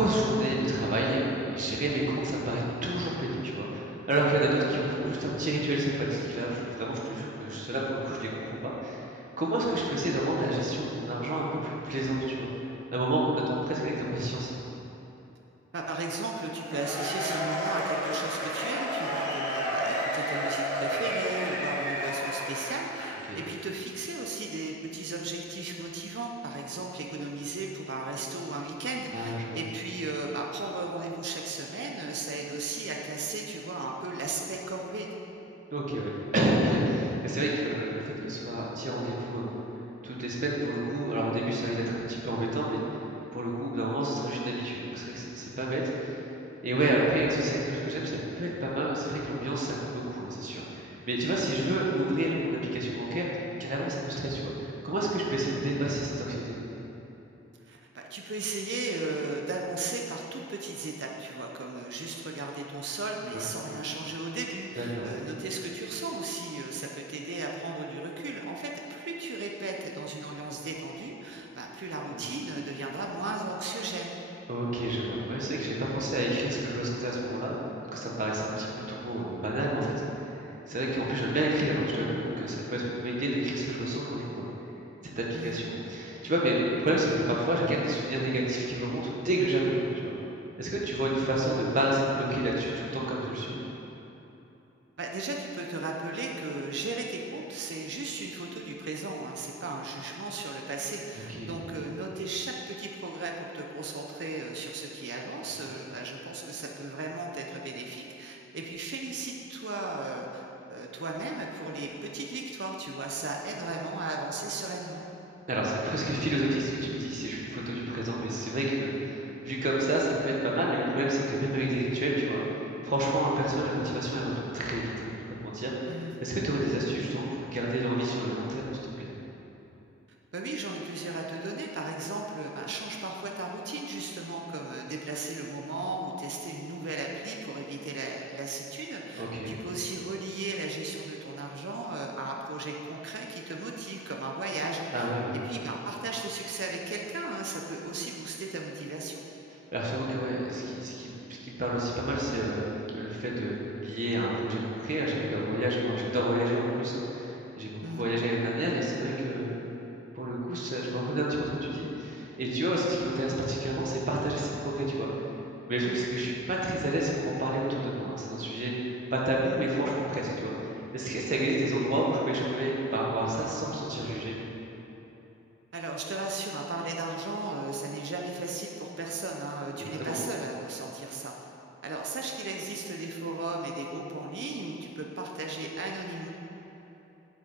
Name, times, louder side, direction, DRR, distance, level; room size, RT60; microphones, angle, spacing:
voice 1, 0.0-14.5 23.3-23.4 29.1-29.6 35.7-39.5 40.0-43.0 43.3-46.3 46.6-56.6 63.3-63.4 64.8-65.1 72.1-72.2 74.5-77.5 77.9-84.4 85.0-90.1 90.6-93.6 101.3-101.5 115.5-125.1 125.4-128.7 129.0-129.1 139.1-139.5 144.9-145.4 149.7-152.6 152.9-159.5 160.1-165.3 165.7-174.4 179.8-180.2, right 1 dB, 45° right, -2 dB, 1.2 m, -30 dB
voice 2, 15.7-35.1 46.8-46.9 57.7-74.2 85.3-85.6 95.0-115.1 125.9-126.1 130.3-145.1 145.4-149.2 157.8-158.1 171.3-171.5 175.7-181.3 181.8-186.3, right 3 dB, 70° right, 1 dB, 0.6 m, -36 dB
Cheering / Applause / Crowd, 16.6-23.4, equal, 20° right, 2.1 m, -31 dB
8.5 x 6.2 x 5.1 m, 3.0 s
head